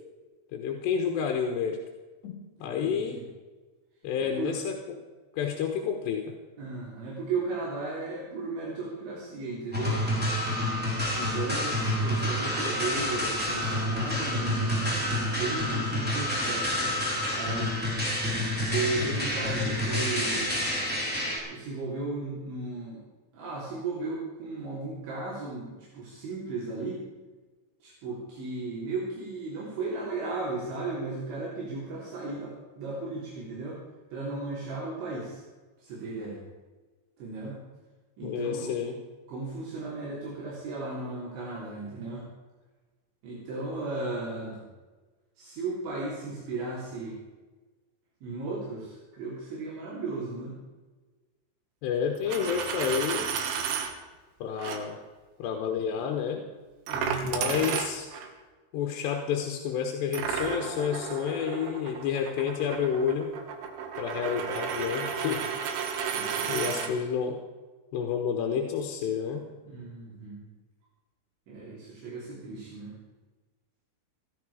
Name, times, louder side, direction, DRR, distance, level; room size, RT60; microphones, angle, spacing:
voice 1, 0.5-1.8 2.2-3.2 4.0-5.0 5.3-6.3 38.2-39.0 51.8-53.4 54.4-55.0 55.4-56.4 57.3-58.1 58.7-63.3 64.0-65.5 66.5-67.4 67.9-69.5, left 7 dB, 70° left, 3 dB, 3.2 m, -30 dB
voice 2, 2.6-3.3 4.2-4.5 6.6-10.0 11.1-16.7 17.3-17.7 18.7-20.6 21.5-23.0 23.3-27.0 27.8-33.8 34.1-35.4 35.8-36.4 37.2-37.6 38.2-38.7 39.3-42.3 43.2-44.6 45.4-47.2 48.2-50.6 56.9-57.6 66.1-66.9 69.7-70.5 71.5-72.9, right 3 dB, 70° right, -6 dB, 5.9 m, -35 dB
sound 1, 9.7-21.4, left 1 dB, ahead, 3.1 m, -28 dB
Coin (dropping), 52.2-53.9 54.6-54.8 56.9-58.3 60.1-66.9, right 7 dB, 90° right, 4.2 m, -33 dB
16.0 x 13.5 x 5.0 m, 1.3 s
omnidirectional pair, 5.6 m